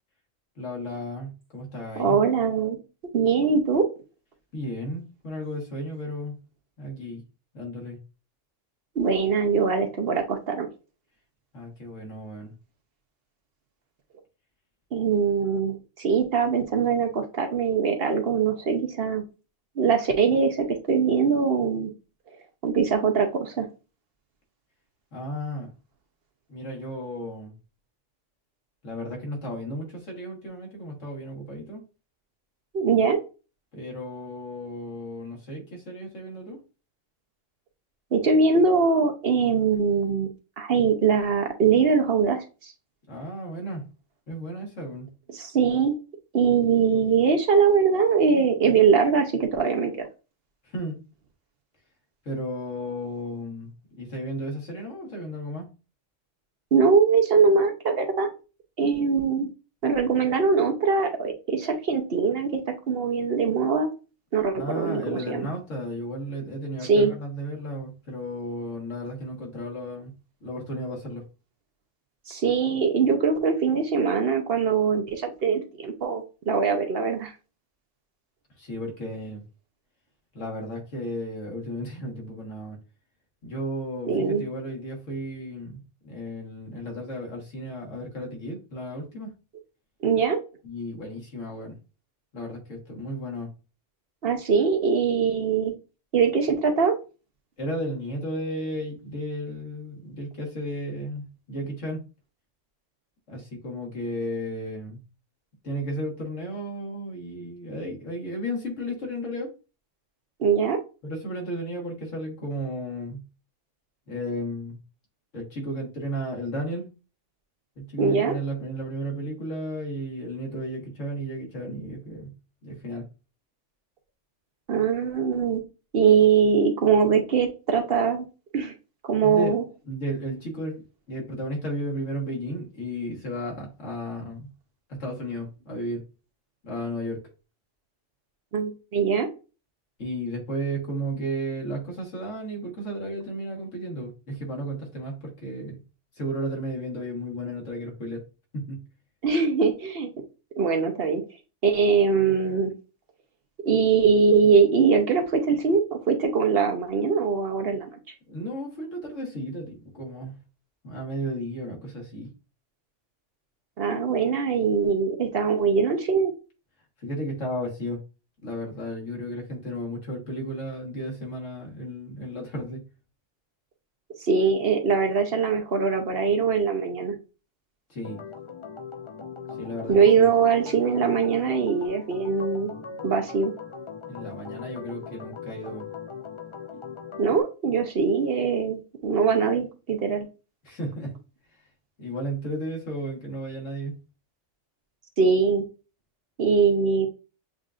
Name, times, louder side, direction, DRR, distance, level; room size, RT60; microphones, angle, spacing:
voice 1, 0.6-2.2 4.5-6.4 6.8-7.2 7.5-8.0 11.5-12.5 25.1-25.7 26.5-27.5 28.8-31.8 33.7-36.6 43.1-43.9 44.3-45.1 50.6-51.0 52.3-53.7 54.0-55.7 64.5-70.1 70.4-71.2 78.6-79.4 80.3-82.8 83.4-89.3 90.6-91.8 92.3-93.5 97.6-102.0 103.3-105.0 105.6-109.5 111.0-113.2 114.1-114.8 115.3-116.9 117.8-122.3 122.6-123.1 129.2-129.6 129.8-130.8 131.1-134.5 134.9-136.0 136.6-137.2 140.0-145.8 146.1-148.2 148.5-148.8 158.3-160.4 160.8-162.3 167.0-168.0 168.4-172.8 177.9-178.2 179.6-180.3 184.0-185.9 190.6-191.2 192.0-194.0, equal, 85° left, -1 dB, 1.8 m, -34 dB
voice 2, 2.0-2.8 3.1-3.9 9.0-10.7 14.9-19.2 19.8-21.9 22.6-23.7 32.7-33.2 38.1-40.3 40.6-42.7 45.3-45.9 46.3-50.1 56.7-58.3 58.8-59.5 59.8-62.5 62.9-63.9 64.3-65.5 66.8-67.1 72.3-77.3 84.1-84.4 90.0-90.4 94.2-95.8 96.1-96.9 110.4-110.8 118.0-118.3 124.7-125.6 125.9-128.3 128.5-128.7 129.1-129.6 138.5-139.3 149.2-150.1 150.6-151.2 151.6-152.7 153.6-157.9 163.8-166.3 174.3-177.2 179.9-182.7 183.0-183.5 187.2-190.3 195.2-195.6 196.4-197.1, right 5 dB, 55° right, 4 dB, 0.9 m, -22 dB
Organ, 178.0-187.4, left 6 dB, 45° left, 0.4 m, -40 dB
7.3 x 2.5 x 2.4 m, 0.32 s
omnidirectional pair, 1.3 m